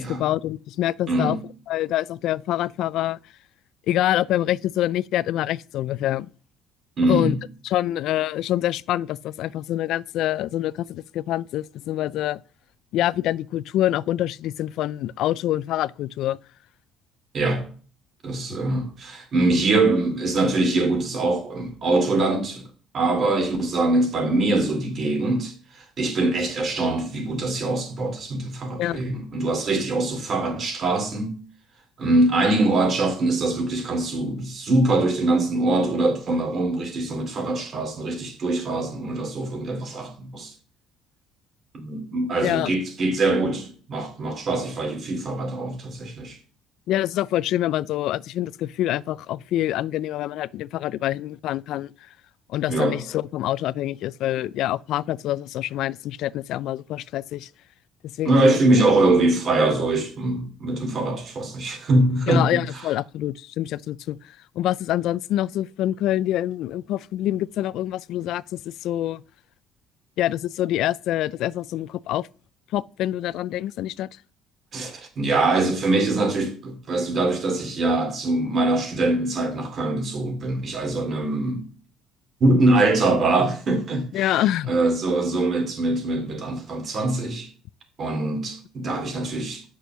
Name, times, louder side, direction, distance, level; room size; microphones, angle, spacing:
voice 1, 0.0-1.4 1.7-3.2 3.9-6.3 7.1-7.3 7.7-12.4 12.9-16.4 28.8-29.0 42.4-42.7 46.9-51.9 52.5-57.5 58.2-58.3 62.3-69.2 70.2-72.3 72.7-74.1 84.1-84.7, left 13 dB, 70° left, 0.4 m, -26 dB
voice 2, 1.1-1.4 7.0-7.4 17.3-17.6 18.2-22.7 22.9-31.4 32.0-40.5 41.7-46.4 52.7-53.0 58.2-62.6 74.7-81.7 82.4-87.5 88.0-89.6, right 2 dB, 45° right, 2.9 m, -23 dB
8.2 x 6.3 x 6.2 m
cardioid pair, 105°, 0 cm